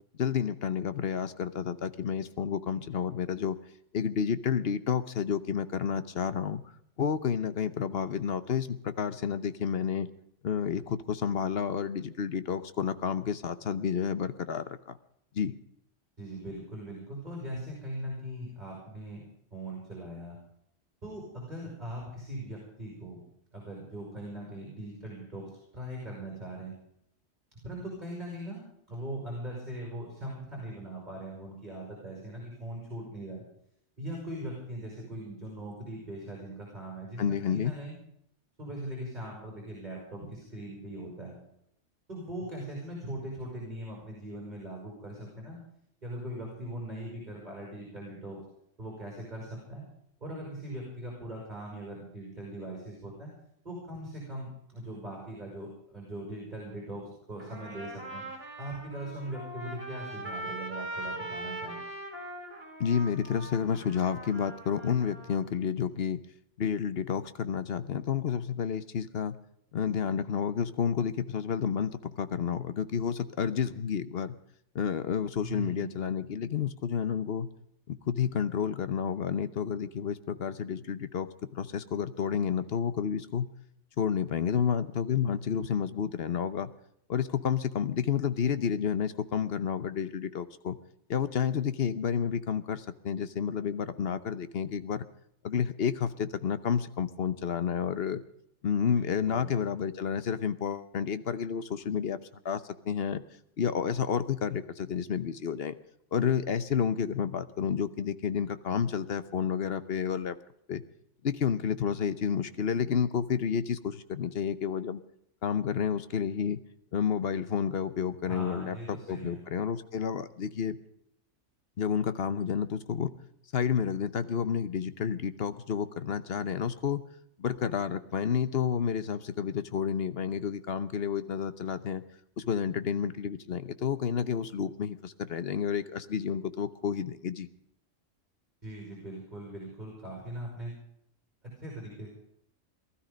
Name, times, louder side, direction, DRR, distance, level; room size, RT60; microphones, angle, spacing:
voice 1, 0.2-3.6 3.9-6.6 7.0-10.1 10.4-14.9 15.3-15.5 37.2-37.7 62.8-66.2 66.6-69.4 69.7-74.3 74.7-77.5 77.9-81.3 81.5-83.5 84.0-86.7 87.1-90.8 91.1-95.0 95.4-98.2 98.6-102.2 102.4-103.2 103.6-105.7 106.1-110.3 110.7-110.8 111.2-115.0 115.4-116.6 116.9-120.8 121.8-123.1 123.5-127.0 127.4-132.0 132.4-137.5, left 7 dB, 55° left, 13 dB, 1.0 m, -30 dB
voice 2, 16.2-19.2 19.5-20.4 21.0-23.2 23.5-26.7 27.5-33.4 34.0-37.9 38.6-41.3 42.1-45.6 46.0-48.4 48.8-49.8 50.2-53.3 53.6-58.2 58.6-61.8 75.4-76.0 99.0-99.5 118.3-119.4 138.6-140.7 141.4-142.1, right 1 dB, 35° right, -2 dB, 5.9 m, -40 dB
Trumpet, 57.4-65.4, right 1 dB, 50° right, 3.3 m, -41 dB
19.5 x 13.0 x 5.2 m, 0.74 s
omnidirectional pair, 1.3 m